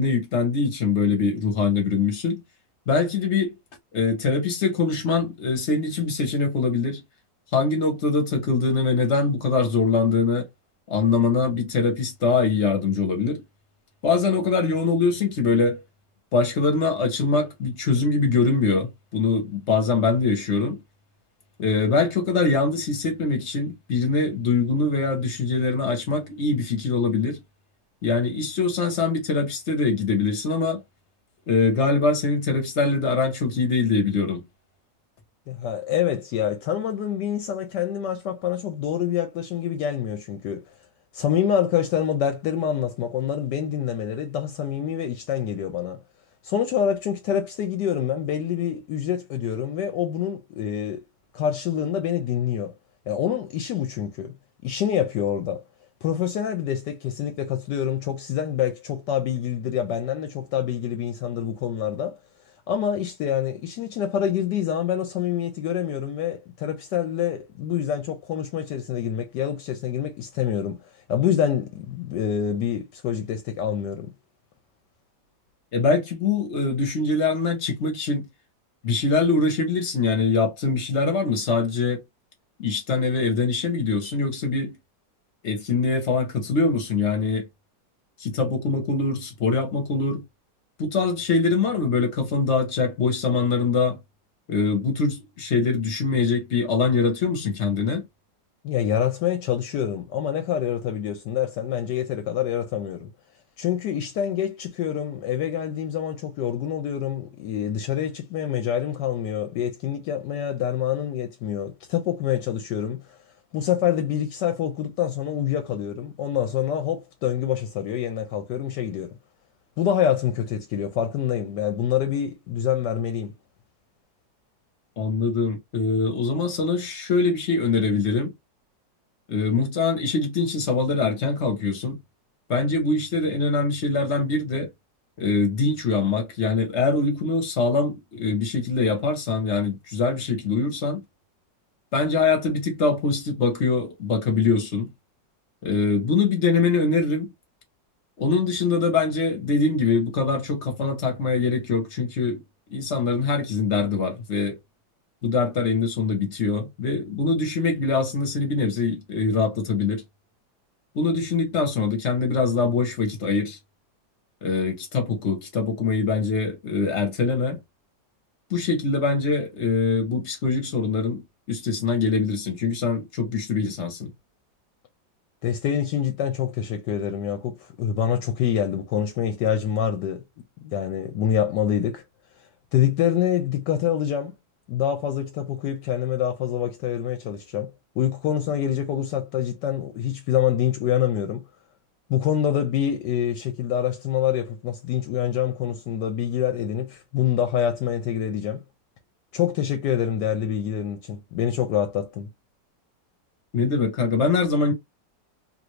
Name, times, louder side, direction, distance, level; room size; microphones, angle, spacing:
voice 1, 0.0-2.4 2.9-3.5 3.9-7.0 7.5-10.5 10.9-13.4 14.0-15.8 16.3-20.8 21.6-27.4 28.0-30.8 31.5-34.4 75.7-78.3 78.8-82.0 82.6-84.8 85.4-87.5 88.2-90.2 90.8-94.0 94.5-98.0 125.0-128.3 129.3-132.0 132.5-134.7 135.2-141.0 141.9-144.9 145.6-147.3 148.2-152.4 152.7-154.6 155.2-160.0 160.9-163.6 164.4-167.6 168.5-171.2 171.5-174.1 203.5-204.7, left 4 dB, 45° left, 1.1 m, -23 dB
voice 2, 35.5-40.6 41.1-46.0 46.4-51.0 51.3-52.7 53.1-54.3 54.6-55.6 56.0-62.2 62.7-70.8 71.1-74.1 98.6-103.1 103.6-113.0 113.5-119.2 119.8-123.3 175.4-180.2 180.6-182.0 182.7-184.3 184.7-191.4 192.1-198.6 199.3-202.3, left 10 dB, 75° left, 1.2 m, -26 dB
2.9 x 2.6 x 3.1 m
omnidirectional pair, 2.0 m